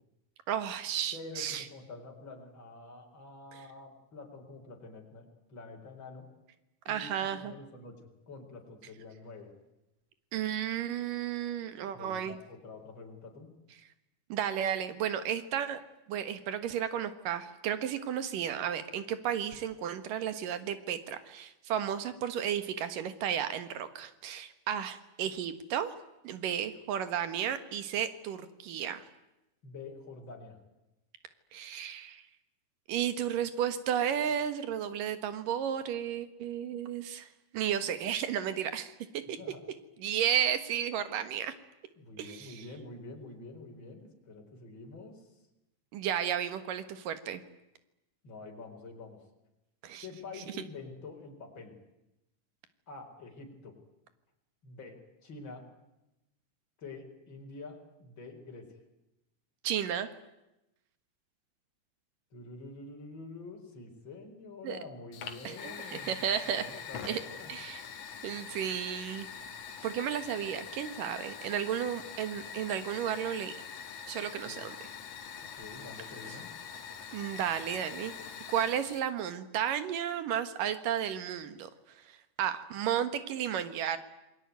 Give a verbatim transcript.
Ay, Kaya nagpupunta na plat a a Platón como platene planeta enano, y los ajá. números son ocho, con Platón serían nueve. Mm, ay. Bueno, otra, otra pregunta tú. Dale, dale. Bueno, esta, bueno, espero que sí la conozcas. Creo que sí es conocida. A ver, ¿en qué país se encuentra la ciudad de Petra, famosa por sus edificaciones talladas en roca? A, Egipto, B, Jordania y C, Turquía. B, Jordania. Y tu respuesta es redoble de tambores. Ni yo sé, no mentira. Yes, sí, Jordania. Muy bien, muy bien, muy bien, muy bien, muy bien. Espérate, seguimos. Ya, ya vimos cuál es tu fuerte. No, ahí vamos, ahí vamos. ¿Qué país inventó el papel? A, Egipto. B, China. C, India. D, Grecia. China. Turururururu. Sí, señora, muy bien. Exacto. Sí. ¿Por qué me la sabía? ¿Quién sabe? En algún, lu- en, en algún lugar lo leí. Solo que no sé dónde. Ok, vamos de una. Mm, Dale, dale. ¿Cuál es la montaña más alta del mundo? A. Monte Kilimanjaro.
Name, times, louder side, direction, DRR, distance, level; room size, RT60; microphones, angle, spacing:
voice 1, 0.5-1.7 6.9-7.5 10.3-12.3 14.3-15.8 16.1-25.9 26.2-29.0 31.5-32.2 32.9-37.3 37.5-38.9 39.3-39.4 40.0-41.5 42.2-42.5 45.9-47.4 49.8-50.0 59.6-60.1 64.6-64.8 65.4-66.6 67.0-67.2 67.5-67.8 68.2-69.3 69.8-73.6 74.1-74.8 77.1-78.1 78.5-81.7 82.4-84.0, right 9 dB, 85° right, 11 dB, 3.2 m, -33 dB
voice 2, 1.1-6.3 6.9-8.0 8.3-9.5 11.9-13.5 29.6-30.6 39.4-39.6 41.9-45.3 48.2-49.2 50.0-51.8 52.9-53.8 54.6-55.7 56.8-58.7 62.3-66.2 66.6-67.5 74.4-74.8 75.6-76.5, left 3 dB, 35° left, 1 dB, 5.0 m, -47 dB
Fire, 65.1-79.0, left 7 dB, 65° left, 3.1 m, -44 dB
27.5 x 20.5 x 9.5 m, 0.93 s
omnidirectional pair, 3.7 m